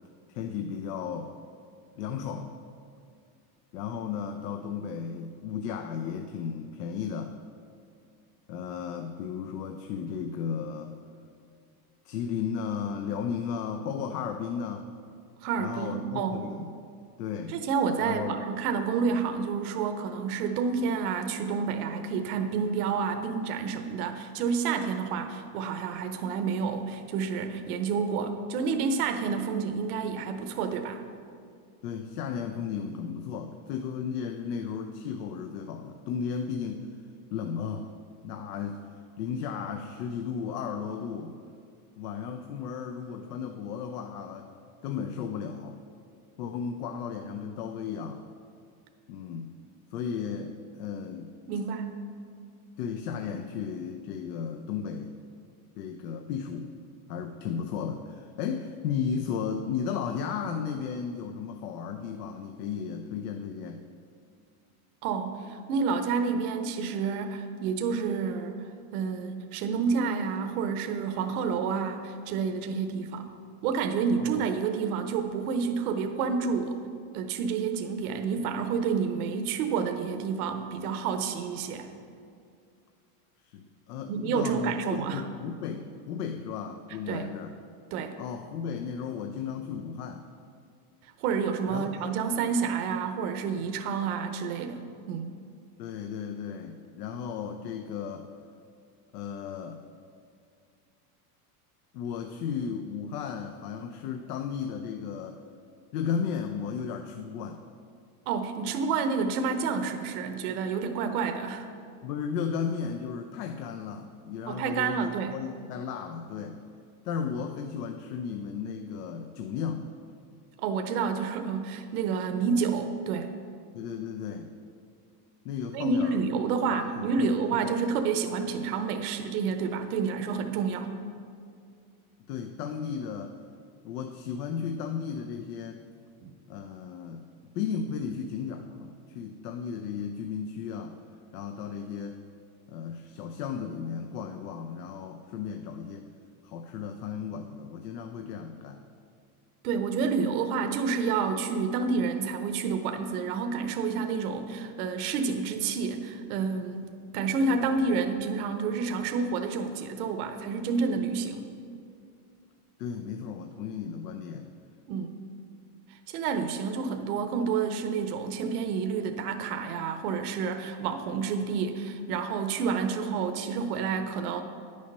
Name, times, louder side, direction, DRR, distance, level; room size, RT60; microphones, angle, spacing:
voice 1, 0.3-1.3 2.0-2.5 3.7-7.3 8.5-11.0 12.0-14.9 15.6-16.7 17.2-17.6 18.0-18.3 31.8-36.9 37.3-37.9 38.2-38.9 39.2-41.4 42.0-44.5 44.8-45.8 46.4-48.2 49.1-49.5 49.9-51.3 52.8-55.2 55.8-56.7 57.1-63.8 74.2-74.4 83.4-87.5 88.2-90.3 91.7-92.1 93.6-93.7 95.8-98.3 99.1-99.8 101.9-105.4 105.9-107.6 112.0-116.6 117.0-119.9 123.7-124.5 125.4-126.2 126.7-127.3 127.6-127.7 132.3-133.3 133.8-135.8 136.5-137.3 137.5-141.0 141.3-142.2 142.7-146.1 146.4-148.8 162.8-164.5, left 7 dB, 90° left, 5 dB, 0.7 m, -34 dB
voice 2, 15.4-16.5 17.5-31.0 51.5-51.9 65.0-68.6 68.9-73.3 73.6-76.8 77.1-81.9 84.1-85.2 87.1-87.3 87.9-88.2 91.2-95.3 108.3-111.6 114.5-115.4 120.6-123.4 125.7-130.9 136.2-136.3 149.6-161.5 164.9-165.1 165.9-174.4, right 5 dB, 75° right, 7 dB, 0.9 m, -29 dB
9.9 x 6.4 x 5.4 m, 2.3 s
supercardioid pair, 160°, 45 cm